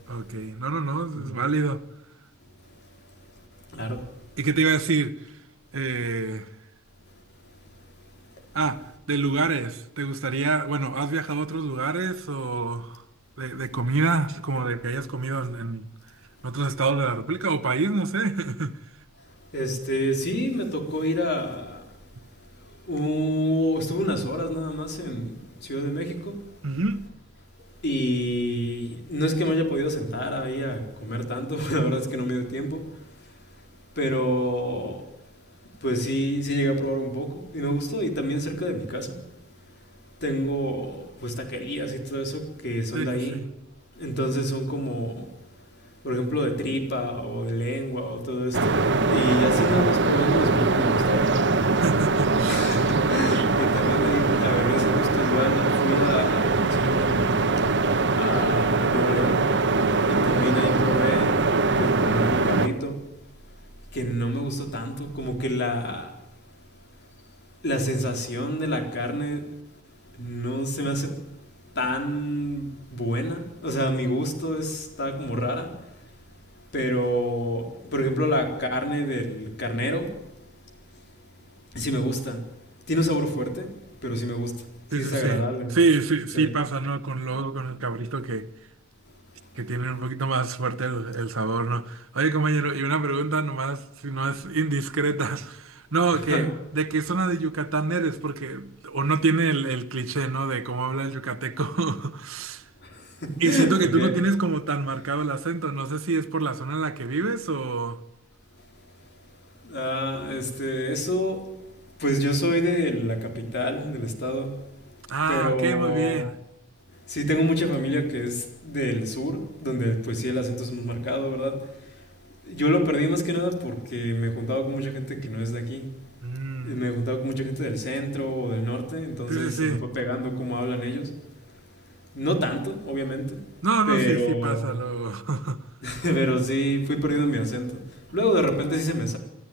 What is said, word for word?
Ok, no, no, no, es válido. Claro. ¿Y qué te iba a decir? Eh, ah, de lugares. ¿Te gustaría, bueno, has viajado a otros lugares o de, de comida, como de que hayas comido en, en otros estados de la República o país, no sé? Este, sí, me tocó ir a... Uh, estuve unas horas nada más en Ciudad de México Ujú. y no es que me haya podido sentar ahí a comer tanto, la verdad es que no me dio tiempo, pero pues sí, sí llegué a probar un poco y me gustó y también cerca de mi casa tengo pues taquerías y todo eso que son de Sí, ahí, sí. entonces son como por ejemplo de tripa o de lengua o todo esto y así nada más probé los que me gustaron. Y también me di a ver ese gusto igual fui a a Nuevo León y también ahí probé un carrito que no me gustó tanto, como que la, la sensación de la carne no se me hace tan buena, o sea, mi gusto está como rara, pero por ejemplo la carne del carnero sí me gusta, tiene un sabor fuerte, pero sí me gusta, sí Sí, es sí, sí. agradable. Sí, sí, sí Sí. pasa, ¿no? Con luego con el cabrito que, que tiene un poquito más fuerte el, el sabor, ¿no? Oye, compañero, y una pregunta nomás, si no es indiscreta. No, que, ¿de qué zona de Yucatán eres? Porque uno tiene el, el cliché, ¿no? De cómo habla el yucateco. Y siento que tú no Ok. tienes como tan marcado el acento. No sé si es por la zona en la que vives o... Ah, este, eso, pues yo soy de la capital del estado, Ah, ok, muy bien. pero sí tengo mucha familia que es del sur, donde pues sí el acento es muy marcado, ¿verdad? Yo lo perdí más que nada porque me juntaba con mucha gente que no es de aquí. Y Mm, me juntaba con mucha gente del centro o del norte, sí, sí, entonces se me sí. fue pegando cómo hablan ellos. No tanto, obviamente, No, no, sí, sí pasa pero, luego. pero sí fui perdiendo mi acento. Luego de repente sí se me sale.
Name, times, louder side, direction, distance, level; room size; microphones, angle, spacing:
voice 1, 0.1-1.8 4.4-5.2 5.7-6.5 8.5-8.8 9.1-13.0 13.4-15.8 16.4-18.8 26.6-27.0 42.9-43.5 51.7-52.7 84.9-85.5 85.7-88.5 89.6-96.5 96.7-102.6 103.4-108.0 115.1-116.3 126.2-126.8 129.3-129.8 133.6-135.6, right 3 dB, 75° right, 1.2 m, -26 dB
voice 2, 3.7-4.0 19.5-21.8 22.6-26.4 27.8-33.0 34.0-35.0 35.8-39.2 40.2-43.4 44.0-45.3 45.8-51.3 52.5-57.2 58.1-59.5 60.1-61.4 61.7-63.0 63.9-66.1 67.6-69.4 70.1-71.2 71.7-75.9 76.7-80.2 81.7-82.5 82.9-83.7 84.0-84.7 85.0-85.8 86.3-86.5 96.1-96.5 102.8-104.1 109.6-111.5 112.0-114.5 115.3-116.3 117.1-122.0 122.4-125.9 126.6-131.1 132.1-133.4 133.9-134.8 135.8-139.2, equal, 50° left, 4.2 m, -27 dB
sound 1, 48.5-62.7, right 3 dB, 55° right, 1.4 m, -22 dB
26.0 x 13.5 x 9.4 m
head